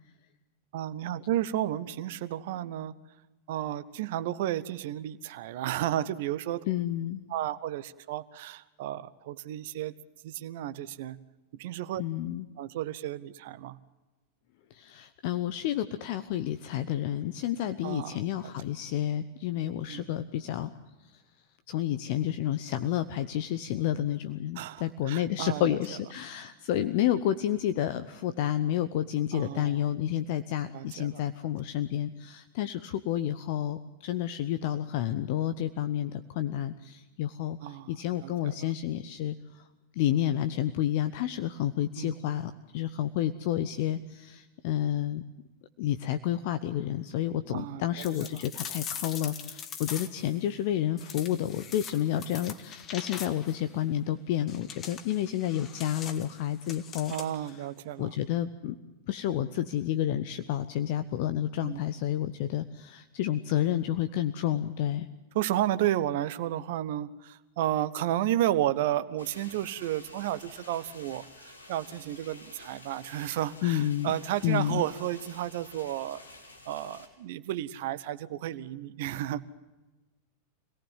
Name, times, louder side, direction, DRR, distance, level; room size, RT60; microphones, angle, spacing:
voice 1, 0.7-2.9 3.5-6.6 7.3-9.9 10.2-11.2 11.6-12.0 12.6-13.8 17.8-18.5 19.9-20.1 24.5-25.7 29.3-29.8 30.7-31.2 37.6-37.9 38.2-38.6 42.0-42.1 47.5-48.1 57.1-58.1 61.6-61.8 65.3-76.2 76.7-79.5, right 13 dB, 50° right, 14 dB, 0.9 m, -32 dB
voice 2, 6.7-7.2 12.0-12.5 14.7-20.7 21.1-21.2 21.7-39.6 40.0-45.2 45.8-57.1 57.5-57.6 58.0-58.8 59.1-65.1 73.6-74.1 74.4-74.8, left 11 dB, 50° left, 12 dB, 0.9 m, -30 dB
sound 1, 48.0-50.3 51.0-53.6 54.5-57.5, left 7 dB, 30° left, 1.8 m, -42 dB
sound 2, 69.2-77.1, left 2 dB, 75° left, 3.5 m, -50 dB
26.5 x 18.5 x 7.3 m, 1.1 s
figure-of-eight pair, 90°, 0 cm